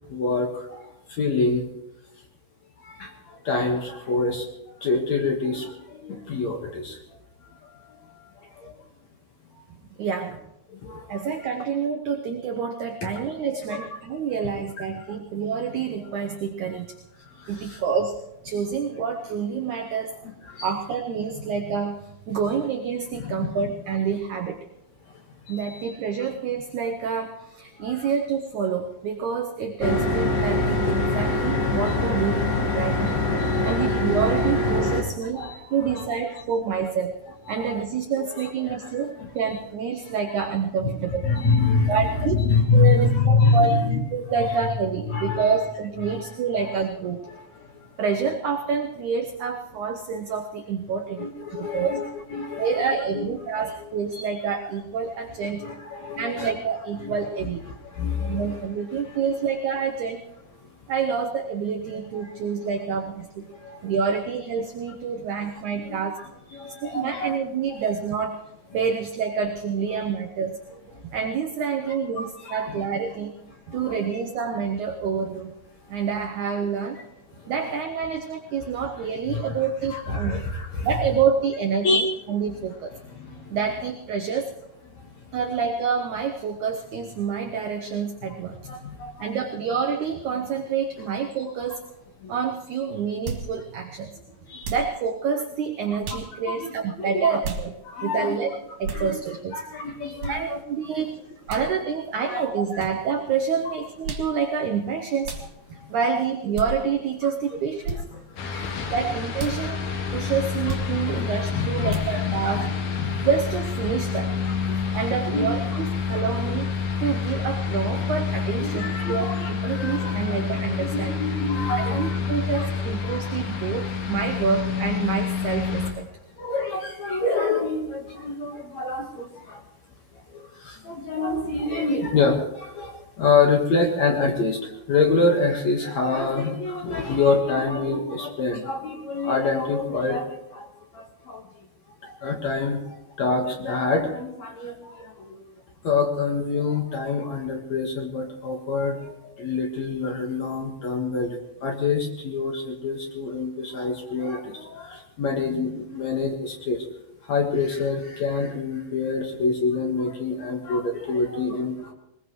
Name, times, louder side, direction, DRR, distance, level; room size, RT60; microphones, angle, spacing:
voice 1, 0.1-1.7 2.8-4.5 4.8-7.0 7.5-8.7 10.7-11.2 13.7-13.9 14.8-14.9 17.3-17.8 20.4-20.7 23.2-23.7 25.4-25.9 27.8-28.1 32.7-34.0 35.3-35.5 35.8-36.4 37.5-37.8 38.3-38.9 39.2-39.3 40.4-40.5 40.8-40.9 41.2-44.0 44.4-44.5 45.0-45.5 46.0-46.3 47.6-47.9 51.2-53.3 53.6-53.9 54.1-54.2 55.6-56.5 57.0-57.2 57.9-58.6 62.1-62.3 63.5-63.9 65.8-67.3 72.2-72.8 73.7-73.8 77.4-77.5 79.3-79.6 79.9-80.9 81.8-82.1 83.1-83.6 85.0-85.1 88.6-89.3 92.2-92.3 94.5-94.7 95.9-96.2 96.5-96.7 97.0-97.4 97.9-98.4 98.9-99.1 99.5-100.6 101.6-101.7 102.3-102.4 105.7-106.2 108.4-108.9 110.9-111.3 111.5-112.7 112.9-113.2 114.7-115.0 115.3-115.5 116.2-116.5 118.6-120.4 120.9-122.3 122.5-122.7 123.1-123.2 126.4-129.6 130.1-140.7 140.9-141.4 142.0-145.4 145.8-156.9 157.2-161.9, left 4 dB, 55° left, 1 dB, 2.3 m, -26 dB
voice 2, 10.0-10.4 11.1-17.0 17.5-18.2 18.4-20.3 20.6-24.7 25.5-32.4 32.7-33.2 33.6-37.2 37.5-41.2 41.9-42.4 42.7-43.7 44.1-47.2 48.0-51.9 52.6-55.6 56.2-57.6 58.2-60.2 60.9-63.5 63.8-66.2 66.8-68.4 68.7-73.3 73.7-75.5 75.9-77.0 77.4-80.4 80.8-82.9 83.5-84.6 85.3-88.6 89.2-91.8 92.3-94.1 94.7-98.5 98.8-99.6 100.3-101.2 101.5-105.4 105.7-108.0 108.9-112.7 113.2-114.3 114.9-116.7 117.0-121.2 121.9-126.1, right 6 dB, 80° right, 4 dB, 1.7 m, -27 dB
sound 1, 29.8-35.0, left 2 dB, 40° left, 1.3 m, -23 dB
sound 2, 93.2-93.5 94.6-94.9 96.0-96.3 97.4-97.6 98.8-99.1 100.2-100.3 101.5-101.7 102.8-102.9 104.0-104.3 105.2-105.5 106.5-106.7 107.8-108.0 109.3-109.6 110.7-110.9 111.9-112.1, right 4 dB, 55° right, 3.3 m, -31 dB
sound 3, 108.4-125.9, left 5 dB, 80° left, 3.9 m, -28 dB
22.0 x 20.5 x 3.2 m, 0.85 s
omnidirectional pair, 4.7 m